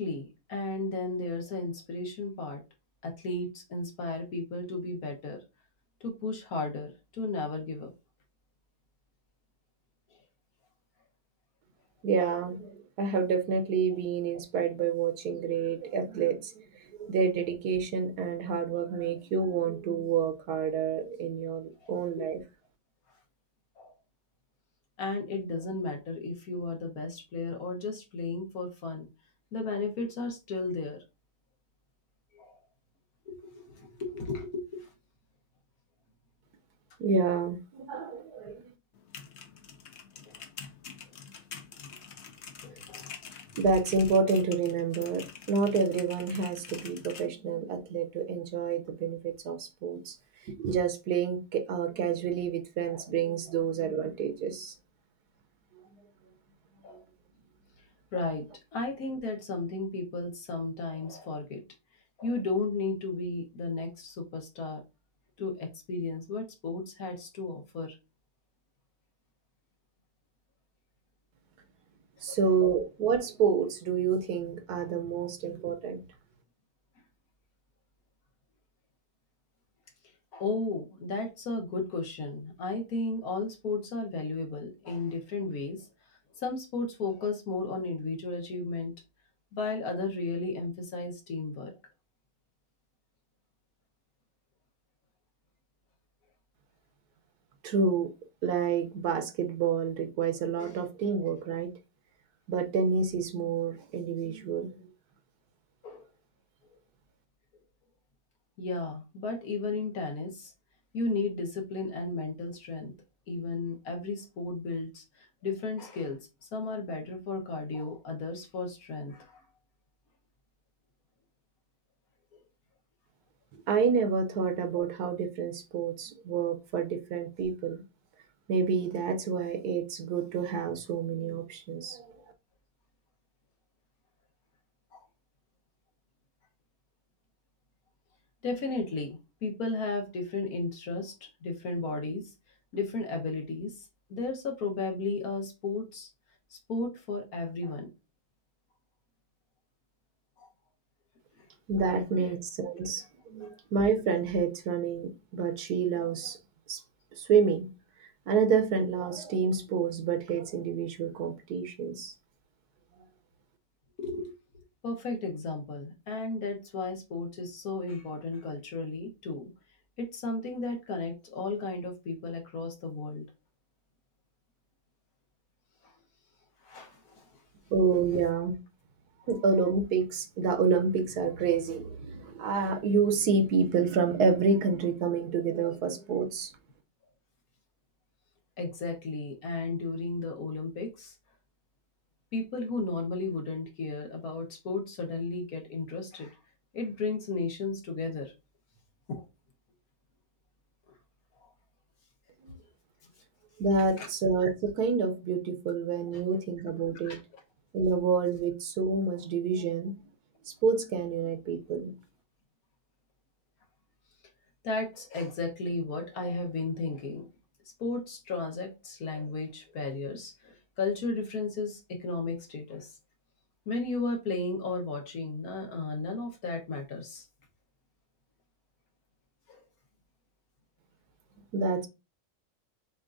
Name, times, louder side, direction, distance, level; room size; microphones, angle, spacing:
voice 1, 0.0-2.6 3.0-5.4 6.0-7.9 21.8-22.3 23.8-23.9 25.0-29.1 29.5-31.0 32.3-32.6 33.2-34.9 40.2-40.3 42.6-43.1 53.0-53.1 53.5-53.6 56.8-57.0 58.1-58.5 58.7-61.6 62.2-64.8 65.4-68.0 72.3-72.4 80.3-85.9 86.4-88.9 89.5-91.7 100.6-100.7 105.8-106.0 108.6-110.5 110.9-112.9 113.3-119.4 122.3-122.4 134.9-135.0 138.4-142.3 142.7-146.1 146.5-147.9 150.4-150.5 151.4-151.5 151.9-152.3 153.4-153.6 164.0-164.3 164.8-169.5 170.0-173.2 175.8-175.9 176.6-177.2 178.1-178.2 188.6-191.1 192.3-196.3 196.7-198.3 199.1-199.2 204.0-204.1 206.1-206.2 206.7-207.2 214.6-217.3 217.8-222.9 223.7-227.3 229.5-229.6, left 3 dB, 70° left, 1.6 m, -34 dB
voice 2, 12.0-12.7 13.0-16.6 17.0-22.4 37.0-38.6 43.6-50.2 50.4-54.7 72.2-76.0 97.6-98.1 98.4-101.7 102.5-104.8 123.7-127.8 128.5-132.2 151.7-156.4 156.7-156.8 157.2-157.7 158.3-162.1 177.7-178.5 179.3-186.5 202.4-202.5 203.6-207.2 207.7-209.9 210.6-211.9 231.5-231.9, right 5 dB, 90° right, 1.3 m, -28 dB
sound 1, 38.9-47.3, left 6 dB, 55° left, 0.9 m, -46 dB
6.9 x 2.5 x 2.6 m
omnidirectional pair, 1.6 m